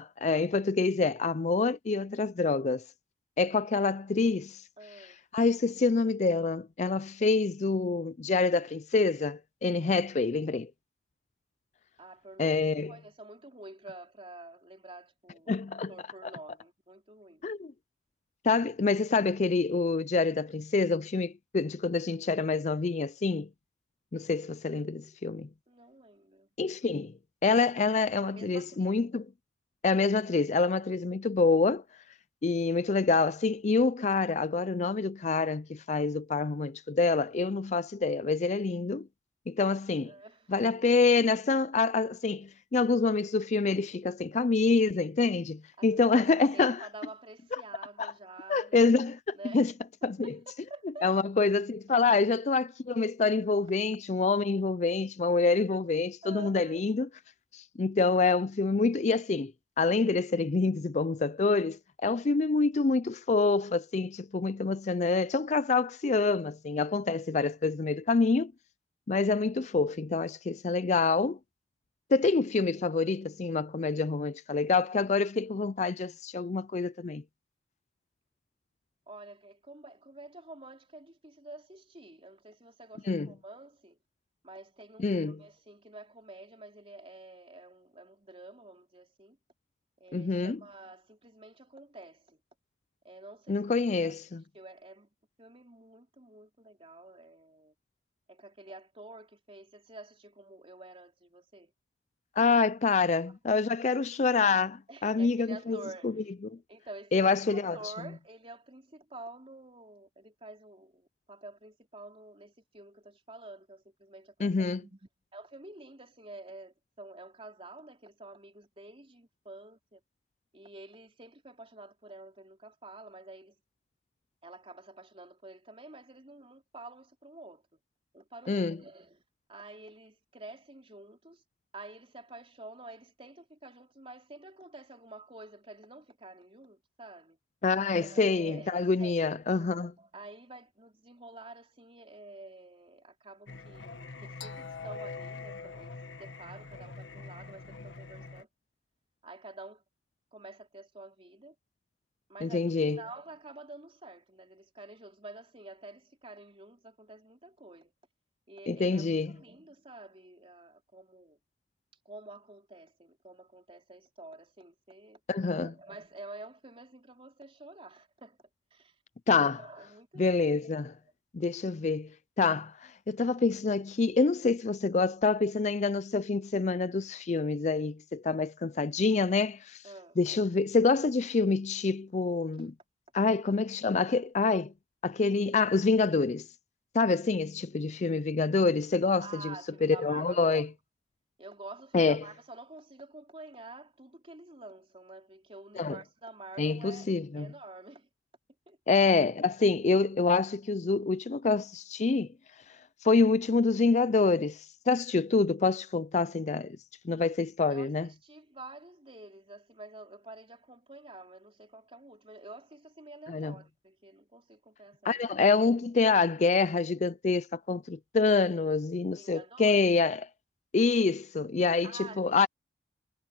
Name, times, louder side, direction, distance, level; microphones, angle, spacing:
voice 1, 0.0-2.8 3.4-4.6 5.3-10.7 12.4-12.9 15.5-15.9 17.4-17.7 18.4-23.5 24.1-25.5 26.6-27.1 27.4-29.3 29.8-31.8 32.4-39.1 39.5-40.1 40.5-46.9 48.0-48.1 48.5-49.7 50.0-50.4 51.0-57.1 57.5-59.5 59.8-68.5 69.1-71.4 72.1-77.2 83.1-83.3 85.0-85.4 90.1-90.6 93.5-94.4 102.4-106.1 107.1-107.8 114.4-114.8 128.5-128.8 137.6-139.9 152.4-153.0 158.7-159.3 165.3-165.7 169.3-169.6 170.2-170.9 171.3-172.1 172.4-179.8 180.2-182.7 183.1-184.7 185.0-186.5 186.9-189.5 189.8-190.7 191.9-192.2 195.8-196.0 196.6-197.5 198.9-202.3 203.0-206.8 207.0-208.1 213.3-213.5 215.0-220.2 220.7-221.9 222.2-222.5, left 4 dB, 40° left, 0.4 m, -26 dB
voice 2, 4.8-5.2 12.0-15.5 15.9-17.4 24.8-24.9 25.7-26.5 27.7-27.8 28.2-29.0 40.0-40.5 41.2-41.4 45.8-48.9 49.3-49.7 50.2-51.1 52.0-52.2 56.2-56.8 79.1-84.0 84.4-89.4 90.0-92.4 93.0-95.1 95.4-97.7 98.3-101.7 102.9-103.3 104.9-106.3 106.7-115.0 115.3-120.0 120.5-123.5 124.4-127.8 128.1-129.2 129.5-131.4 131.7-137.4 137.8-148.5 149.2-149.8 150.3-151.5 152.3-157.9 158.5-161.4 162.0-165.2 165.5-168.4 168.7-169.0 169.5-170.4 170.7-170.8 179.8-180.2 182.6-182.7 189.2-190.7 191.4-197.1 197.3-198.1 198.7-198.8 207.7-215.2 219.2-219.8 221.8-222.5, right 2 dB, 30° right, 4.3 m, -49 dB
Singing, 143.5-148.4, left 4 dB, 85° left, 1.5 m, -43 dB
head